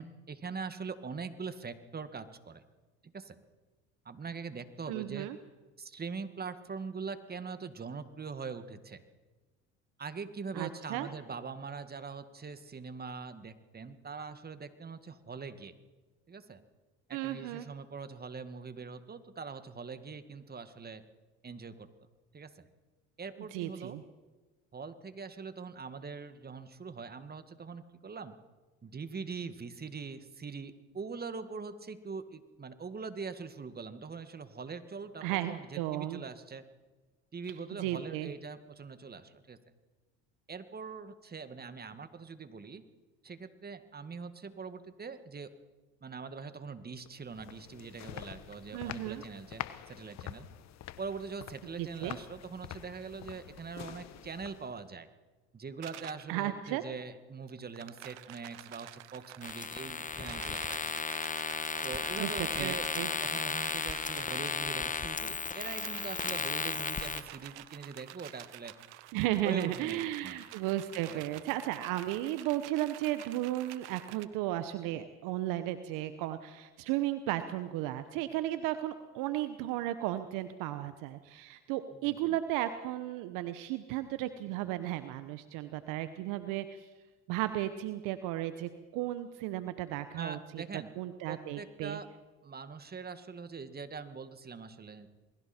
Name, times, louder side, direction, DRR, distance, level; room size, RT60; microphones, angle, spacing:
voice 1, 0.0-2.6 3.0-3.4 4.1-5.3 5.8-9.0 10.0-15.7 16.3-16.6 17.1-21.0 21.4-21.9 22.3-22.6 23.2-24.0 24.7-28.4 28.8-36.6 37.3-39.6 40.5-42.8 43.2-45.5 46.0-50.5 51.0-55.1 55.5-60.9 61.8-62.9 63.2-68.7 69.4-70.4 71.1-71.2 72.1-72.2 82.0-82.4 90.1-90.9 91.3-92.1 92.4-95.1, right 5 dB, 30° right, 11 dB, 1.9 m, -42 dB
voice 2, 4.9-5.4 10.5-11.1 17.1-17.7 23.5-24.0 35.2-36.2 37.8-38.3 48.7-49.2 51.8-52.2 56.3-56.8 62.0-63.1 69.1-86.9 87.3-92.0, right 14 dB, 70° right, 11 dB, 1.1 m, -34 dB
sound 1, 47.1-54.9, left 12 dB, 55° left, 1.1 m, -46 dB
sound 2, 55.8-56.3 57.5-59.7 60.1-64.6 65.5-74.3, right 16 dB, 85° right, 0.9 m, -49 dB
Electrical Noise, 59.4-67.2, left 5 dB, 25° left, 1.4 m, -35 dB
28.5 x 21.5 x 4.4 m, 1.3 s
hypercardioid pair, 70°, 33 cm